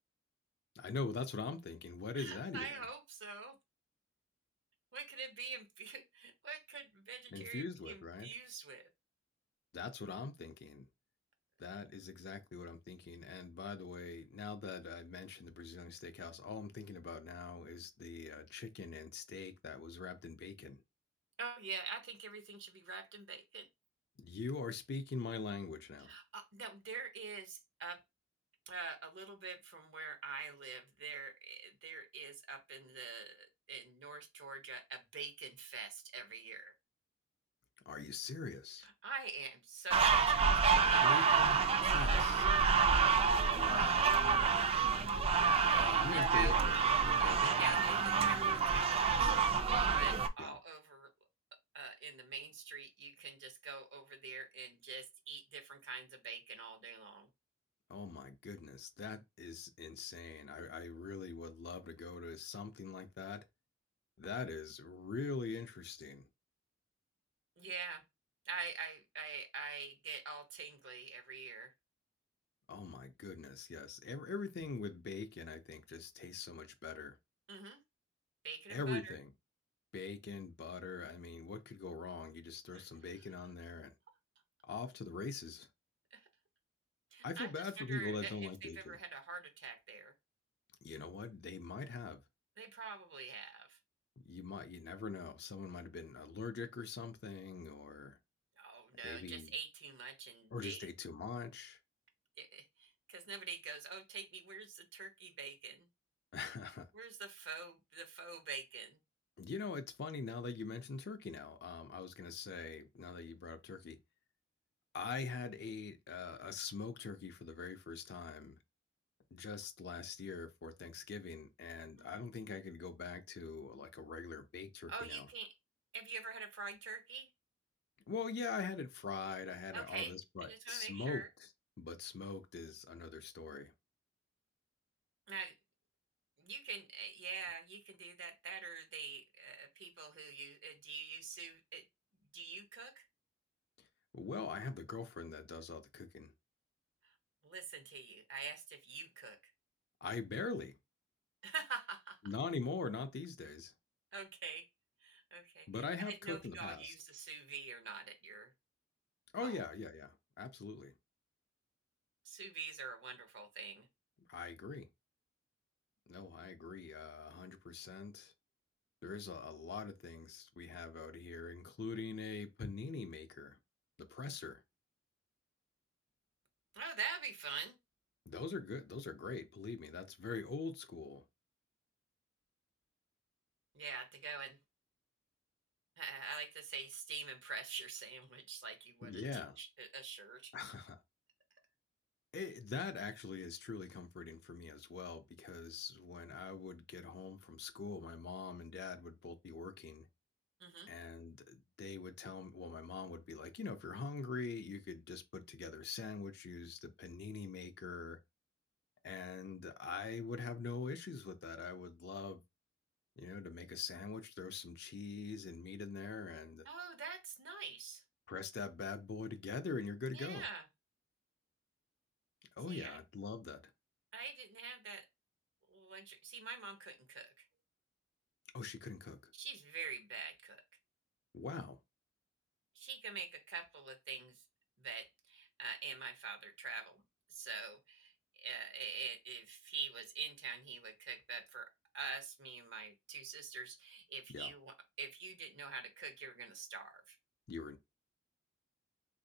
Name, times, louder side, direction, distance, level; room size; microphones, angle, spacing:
voice 1, 0.8-2.8 7.3-8.3 9.7-10.9 11.6-20.8 24.2-26.1 37.9-38.9 40.7-41.6 41.9-42.5 43.5-44.2 45.6-46.5 47.2-47.7 50.4-50.6 57.9-63.4 64.2-66.3 72.7-77.2 78.7-79.3 79.9-83.9 84.6-85.7 87.2-89.0 90.8-92.2 94.3-98.2 99.0-99.5 100.5-101.8 106.3-106.9 109.4-114.0 114.9-118.6 119.3-125.3 128.1-131.5 131.8-133.7 144.1-146.3 150.0-150.8 152.2-153.7 155.7-156.9 159.3-160.9 164.3-164.9 166.1-168.3 169.0-173.6 174.0-174.6 178.3-181.2 189.0-189.6 190.5-191.0 192.3-200.1 200.9-208.2 209.0-212.4 213.2-216.6 218.3-220.4 222.6-223.6 228.5-229.3 231.3-231.8 244.3-244.5 247.5-247.8, left 5 dB, 60° left, 0.4 m, -44 dB
voice 2, 2.1-3.6 4.9-8.8 21.4-23.7 26.0-28.0 28.7-36.7 38.8-42.5 45.7-46.5 47.2-51.1 51.7-57.3 67.6-68.0 68.4-71.7 77.5-77.8 78.4-79.1 82.7-82.8 86.1-86.3 87.1-90.1 92.6-93.8 98.6-100.9 102.4-105.9 106.9-109.0 122.0-122.2 124.9-125.5 125.9-127.3 129.7-130.1 130.4-131.3 135.3-135.5 136.4-141.8 142.3-143.0 147.4-149.4 151.4-152.2 154.1-154.7 155.0-158.5 159.4-159.6 162.2-163.9 176.7-177.8 183.7-184.6 186.0-190.5 200.6-200.9 216.6-218.0 220.1-220.6 222.7-223.0 224.1-225.0 225.7-227.3 229.3-230.6 232.8-234.4 234.8-237.0 237.3-238.1 238.4-241.7 241.9-247.2, right 5 dB, 75° right, 0.8 m, -45 dB
sound 1, 39.9-50.3, right 5 dB, 30° right, 0.3 m, -29 dB
3.4 x 2.5 x 2.7 m
head